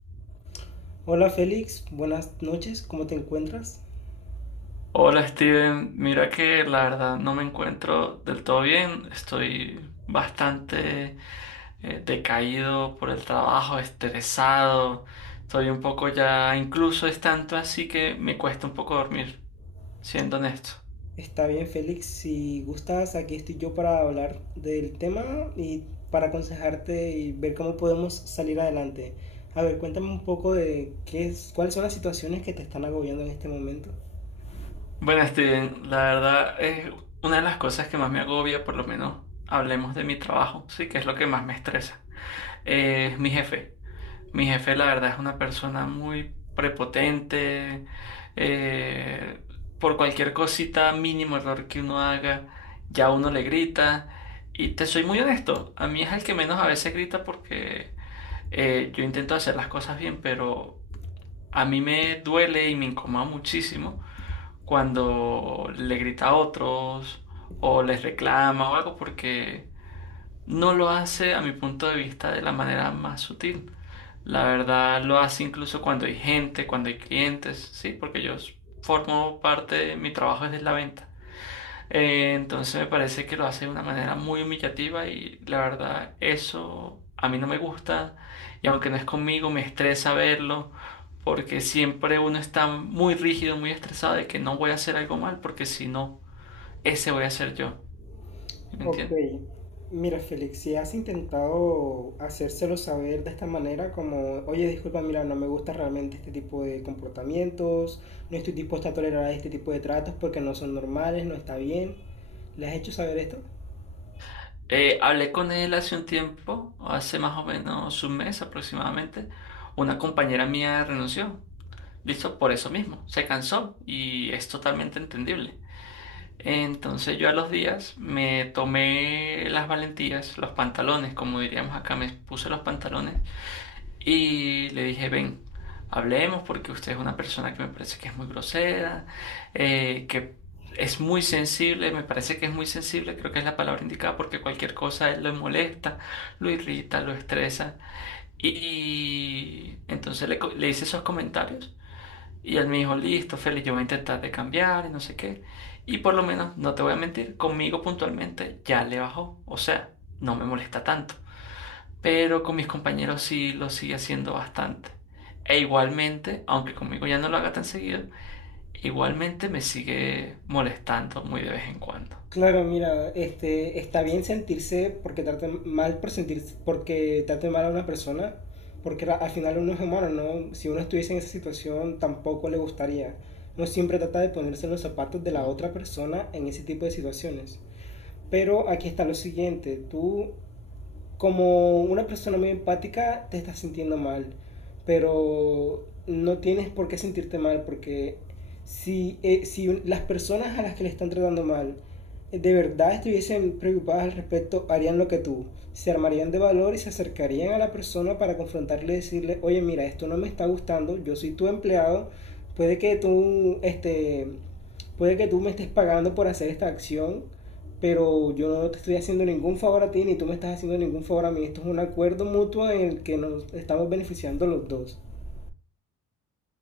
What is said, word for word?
Hola Félix, buenas noches, ¿cómo te encuentras? Hola Steven, mira que la verdad no me encuentro del todo bien, estoy bastante eh, decaído por el trabajo, estresado, estoy un poco ya, incluso es tanto así que me cuesta un poco dormir, siendo honesto. Está bien Félix, si gustas, aquí estoy yo para hablar del tema y para aconsejarte y ver cómo podemos salir adelante. A ver, cuéntame un poco de qué es, cuáles son las situaciones que te están agobiando en este momento. Bueno Steven, la verdad es una de las cosas que más me agobia, por lo menos hablemos de mi trabajo, sí, que es lo que más me estresa, es mi jefe. Mi jefe, la verdad, es una persona muy prepotente. eh, por cualquier cosita, mínimo error que uno haga, ya uno le grita. Y te soy muy honesto, a mí es el que menos a veces grita porque eh, yo intento hacer las cosas bien, pero a mí me duele y me incomoda muchísimo cuando le grita a otros o les reclama o algo porque no lo hace a mi punto de vista de la manera más sutil. La verdad lo hace incluso cuando hay gente, cuando hay clientes, sí, porque yo s- formo parte de mi trabajo es de la venta. Eh, entonces me parece que lo hace de una manera muy humillativa y la verdad eso a mí no me gusta y aunque no es conmigo me estresa verlo porque siempre uno está muy rígido, muy estresado de que no voy a hacer algo mal porque si no, ese voy a ser yo. ¿Me Ok, entiendes? mira Félix, si has intentado hacérselo saber de esta manera, como, oye, disculpa, mira, no me gusta realmente este tipo de comportamientos, no estoy dispuesto a tolerar este tipo de tratos porque no son normales, no está bien. ¿Le has hecho saber esto? Eh, hablé con él hace un tiempo, hace más o menos un mes aproximadamente. Una compañera mía renunció. Listo, por eso mismo. Se cansó y es totalmente entendible. Entonces yo a los días me tomé las valentías, los pantalones, como diríamos acá, me puse los pantalones y le dije, ven, hablemos porque usted es una persona que me parece que es muy grosera, eh, que es muy sensible, me parece que es muy sensible, creo que es la palabra indicada porque cualquier cosa a él lo molesta, lo irrita, lo estresa. Y entonces le, co- le hice esos comentarios y él me dijo, listo, Félix, yo voy a intentar de cambiar y no sé qué. Y por lo menos, no te voy a mentir, conmigo puntualmente ya le bajó, o sea, no me molesta tanto, pero con mis compañeros sí lo sigue haciendo bastante. E igualmente, aunque conmigo ya no lo haga tan seguido, igualmente me sigue molestando muy de vez en cuando. Claro, mira, este, está bien sentirse porque trate mal por sentirse, porque trate mal a una persona, porque ra- al final uno es humano, ¿no? Si uno estuviese en esa situación tampoco le gustaría. Uno siempre trata de ponerse en los zapatos de la otra persona en ese tipo de situaciones. Pero aquí está lo siguiente, tú como una persona muy empática te estás sintiendo mal, pero no tienes por qué sentirte mal porque si, eh, si las personas a las que le están tratando mal eh, de verdad estuviesen preocupadas al respecto, harían lo que tú, se armarían de valor y se acercarían a la persona para confrontarle y decirle, oye, mira, esto no me está gustando, yo soy tu empleado, puede que tú, este, puede que tú me estés pagando por hacer esta acción, pero yo no te estoy haciendo ningún favor a ti ni tú me estás haciendo ningún favor a mí. Esto es un acuerdo mutuo en el que nos estamos beneficiando los dos.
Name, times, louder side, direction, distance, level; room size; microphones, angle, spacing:
voice 1, 1.1-3.7 21.2-33.9 34.5-34.7 98.3-99.5 99.9-112.0 112.5-113.4 140.6-140.7 172.3-178.4 178.8-183.2 183.6-190.3 191.2-194.3 194.9-195.8 196.1-198.2 198.7-201.8 202.3-205.5 205.7-214.4 215.0-217.2 217.6-225.0, left 3 dB, 20° left, 0.5 m, -27 dB
voice 2, 4.9-19.3 20.0-20.8 35.0-39.2 39.5-43.6 43.9-46.2 46.6-49.4 49.8-60.7 61.5-70.1 70.5-78.5 78.8-86.9 87.2-96.1 96.4-97.7 98.8-99.1 114.2-121.4 122.0-135.3 135.6-140.2 140.7-159.9 160.2-164.8 165.2-168.5 168.8-172.2, left 7 dB, 90° left, 0.5 m, -26 dB
3.4 x 3.0 x 2.4 m
cardioid pair, 90°, 30 cm